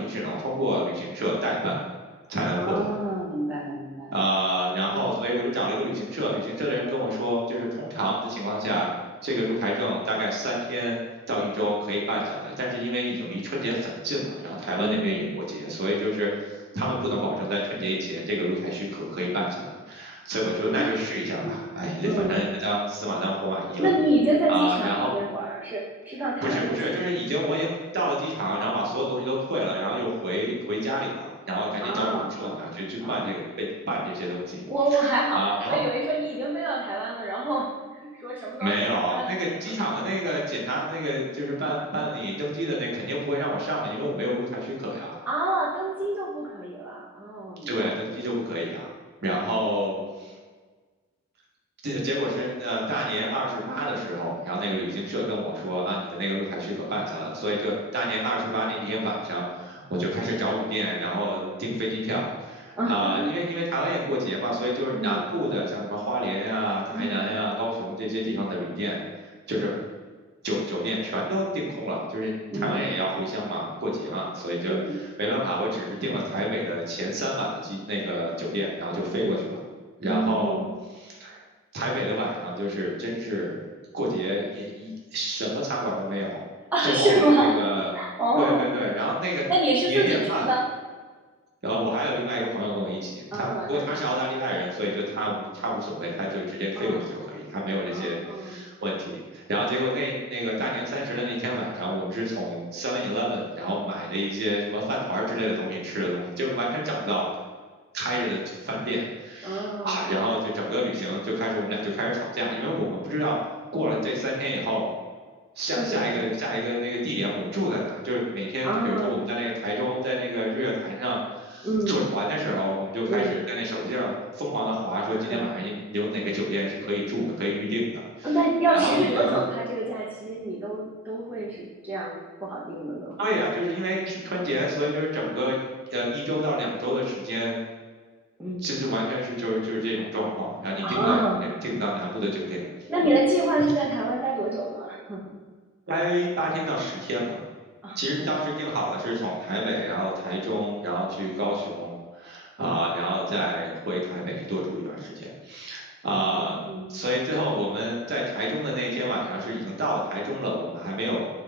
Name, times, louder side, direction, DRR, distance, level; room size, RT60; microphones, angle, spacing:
voice 1, 0.0-1.8 2.3-2.9 4.1-8.9 9.2-11.0 11.3-23.9 24.5-25.1 26.4-34.6 34.9-35.0 35.3-35.8 38.6-45.1 47.7-48.9 49.2-49.9 50.2-50.3 51.8-69.0 69.5-69.8 70.4-79.6 80.0-80.6 81.0-81.4 81.7-83.6 83.9-86.4 86.8-87.9 88.3-89.4 89.9-90.5 91.6-107.3 107.9-113.4 113.7-114.9 115.6-128.3 128.7-129.4 133.2-135.6 135.9-137.6 138.6-142.6 145.9-147.4 148.0-156.6 156.9-161.2, equal, 55° right, -2 dB, 0.8 m, -28 dB
voice 2, 2.5-4.2 4.7-5.1 14.8-15.2 20.7-20.9 21.4-21.5 22.0-22.4 23.8-26.9 31.8-32.6 33.0-33.3 34.7-37.7 38.0-39.8 45.3-48.0 49.6-50.0 62.8-63.3 64.9-65.3 66.9-67.3 72.5-72.8 74.7-75.0 79.1-79.5 80.0-80.7 86.7-87.6 87.9-88.7 89.5-90.6 93.3-94.0 96.7-97.1 97.9-98.6 109.4-110.2 115.8-116.3 118.6-119.2 121.6-122.0 123.0-123.3 125.1-125.5 128.2-133.2 138.4-138.7 140.8-141.4 142.9-145.3 147.8-148.0 156.1-156.9, right 2 dB, 10° right, -8 dB, 0.5 m, -27 dB
3.6 x 2.2 x 3.7 m, 1.4 s
head